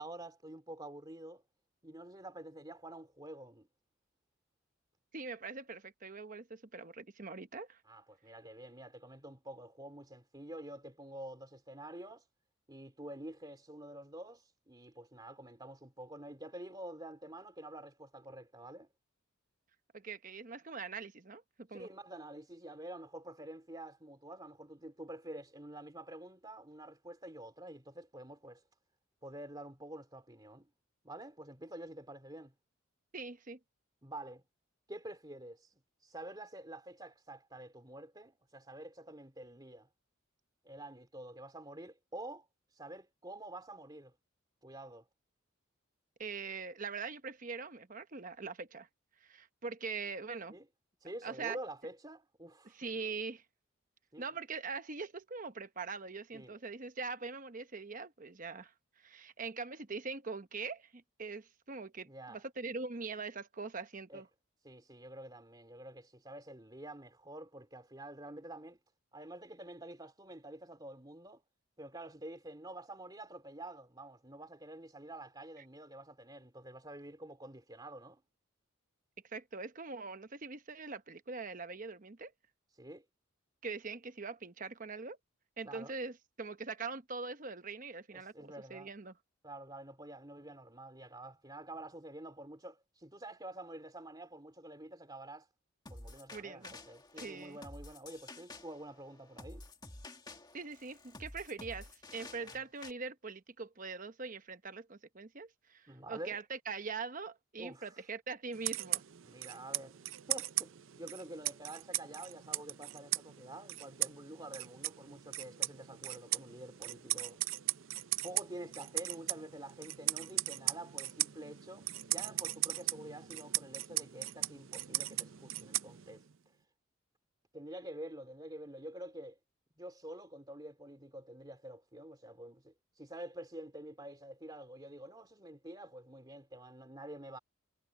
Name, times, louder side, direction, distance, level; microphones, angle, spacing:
voice 1, 0.0-1.4 1.8-3.7 7.9-12.3 12.7-18.9 21.7-28.6 29.2-30.7 31.0-32.5 34.0-34.4 34.9-39.9 40.6-44.1 44.6-45.1 50.5-50.7 51.0-52.8 54.1-54.2 56.3-56.6 62.1-62.4 64.1-64.2 64.6-68.8 69.1-71.4 71.8-78.2 82.7-83.0 85.6-85.9 88.1-88.9 89.4-95.5 95.9-99.6 102.5-102.7 105.9-106.4 107.6-108.1 109.2-110.0 110.3-117.4 118.2-126.7 127.5-129.4 129.8-137.4, right 1 dB, 20° right, 3.0 m, -48 dB
voice 2, 5.1-7.8 19.9-21.4 21.7-21.9 33.1-33.6 46.2-48.9 49.2-50.5 51.2-51.6 52.6-53.4 54.2-64.3 79.3-82.3 83.6-85.2 85.6-89.1 96.3-96.7 97.2-97.6 100.5-109.0, right 4 dB, 40° right, 0.9 m, -42 dB
sound 1, 95.9-102.9, left 2 dB, 20° left, 2.1 m, -51 dB
sound 2, 108.5-126.3, right 16 dB, 70° right, 0.6 m, -38 dB
head